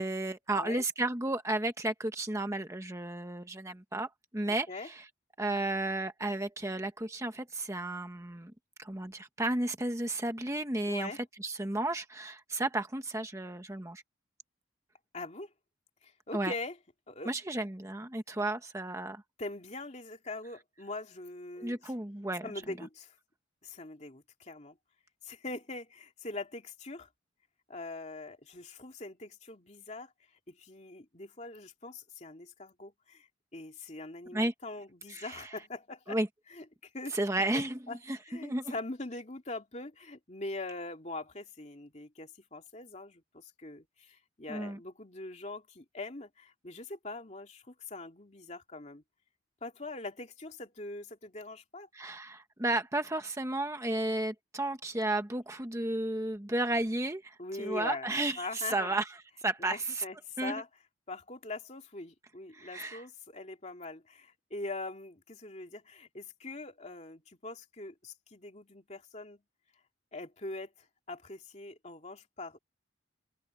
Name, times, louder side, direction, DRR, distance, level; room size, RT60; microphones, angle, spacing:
voice 1, 0.0-5.1 5.4-8.5 8.8-14.0 16.3-16.5 17.2-19.2 21.6-22.9 34.3-34.5 35.1-35.6 36.1-36.3 37.1-38.7 44.5-44.8 51.9-60.0 60.4-60.6 62.5-63.0, right 2 dB, 15° right, 1.0 m, -33 dB
voice 2, 4.5-4.9 10.9-11.2 15.1-15.5 16.3-16.7 17.1-17.3 19.4-21.7 22.4-23.1 23.6-24.8 25.2-27.1 27.7-30.1 30.5-33.2 33.5-36.2 36.6-36.7 36.9-37.2 37.9-38.0 38.3-49.0 49.6-51.9 57.4-59.0 59.6-60.7 61.1-69.4 70.1-70.7 71.1-72.6, left 2 dB, 35° left, 2.8 m, -42 dB
open air
head